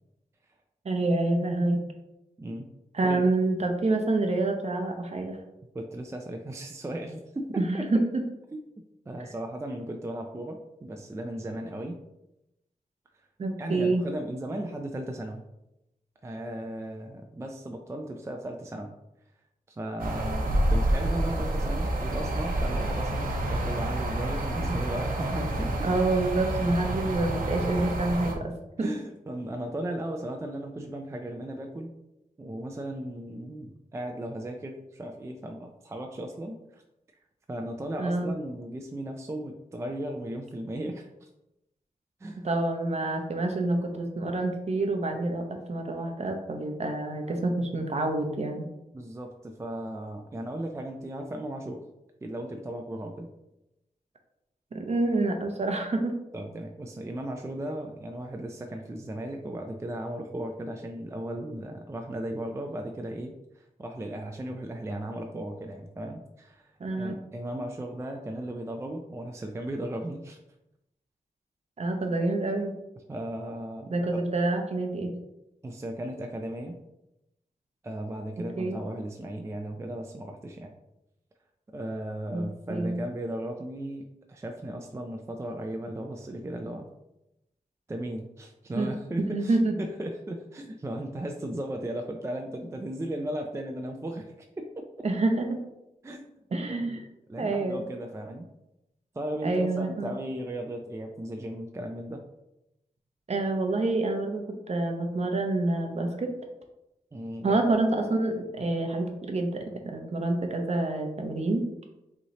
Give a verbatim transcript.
أيوه، فاهماك. إمم، قولي لي. آمم، طب في مثلًا رياضة بتلعبها أو حاجة؟ كنت لسه هاسألِك نفس السؤال. أنا صراحةً كنت بالعب كورة، بس ده من زمان أوي. يعني أوكي. واخدها من زمان لحد تالتة ثانوي. آآ، بس بطّلت بسبب تالتة ثانوي. فأنتِ متخيّلة بقى اللي هو تالتة ثانوي خلّصنا، تالتة مثلًا المفروض عندِك درجة النهائية بقى. آه بالضبط، امتحان ما بيبقاش إن أنت بتعمل حاجة أصلًا. فأنا أنا طالع الأول صراحةً إن أنا ما كنتش باعمل حاجة غير إن أنا باكل، ومثلًا قاعد لو هاذاكر مش عارف إيه، فما باتحركش أصلًا. فأنا طالع آه. أصلًا جسمي نفسه متغيّر مليون في المِيّة. طبعًا ما سمعتش إنك كنت بتتمرن كتير وبعدين وقّفت مرة واحدة، فبيبقى جسمك مش متعود يعني. بالضبط، ف يعني أقول لِك حاجة، أنتِ عارفة إمام عاشور؟ أكيد لو أنتِ بتتابعي كورة وكده. إمم، لأ بصراحة. طب تمام، بُصّي إمام عاشور ده يعني واحد لسه كان في الزمالك، وبعد كده عملوا حوار كده عشان الأول راح نادي برّه، وبعد كده إيه، راح للأهلي عشان يروح الأهلي يعني عملوا حوار كده يعني تمام. إم آه. إمام عاشور ده كان اللي بيدرّبه هو نفس اللي كان بيدرّبني. آه، طب ده جامد أوي. ف ده كنت ف بتلعب في نادي إيه؟ بُصّي هي كانت أكاديمية. آآ بعد كده كنت أوكي. هاروح الإسماعيلي يعني وكده، بس ما رُحتش يعني. آآ فاللي أوكي. كان بيدرّبني شافني أصلًا من فترة قريبة، اللي هو بَص لي كده اللي هو أنت مين؟ اللي هو اللي هو أنت عايز تتضبط يالا خُد تعالَ أنت أنت تنزل لي الملعب تاني ده أنا هانفخك. لإن اللي هو أيوه. كده فاهماني؟ طيب أنتِ أيوه مثلًا فاهمة. بتلعبي رياضات إيه؟ بتنزلي gym كلام من ده؟ آآ والله أنا برضه كنت باتمرّن باسكت. إمم، هو أنا جامد. اتمرّنت أصلًا آآ حاجات كتير جدًا، يعني أنا اتمرّنت كذا تمرين.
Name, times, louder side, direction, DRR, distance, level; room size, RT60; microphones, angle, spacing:
voice 1, 0.8-1.8 2.9-5.4 7.6-8.2 13.4-14.0 25.8-28.5 28.8-28.9 38.0-38.3 42.4-48.7 54.7-56.2 66.8-67.1 71.8-72.7 73.9-75.1 78.6-78.8 82.3-83.0 88.8-88.9 89.2-89.7 95.0-95.6 96.5-97.1 97.4-97.8 99.4-100.1 103.3-106.3 107.4-111.7, right 2 dB, 45° right, 4 dB, 0.7 m, -27 dB
voice 2, 5.7-8.0 8.5-8.6 9.1-12.0 13.6-15.4 16.2-18.9 19.7-25.9 28.8-31.9 32.4-36.8 37.5-41.3 42.2-42.5 48.9-51.8 52.2-53.3 56.3-66.7 67.0-70.4 72.0-72.2 73.1-74.2 75.6-76.8 77.8-80.7 81.7-86.9 87.9-94.9 96.0-96.3 96.7-97.0 97.3-98.5 99.1-102.2 107.1-107.6, right 1 dB, 20° right, 3 dB, 0.4 m, -36 dB
sound 1, 20.0-28.3, right 1 dB, 75° right, 0.8 m, -28 dB
5.5 x 3.1 x 2.8 m, 0.90 s
wide cardioid pair, 125°, 15 cm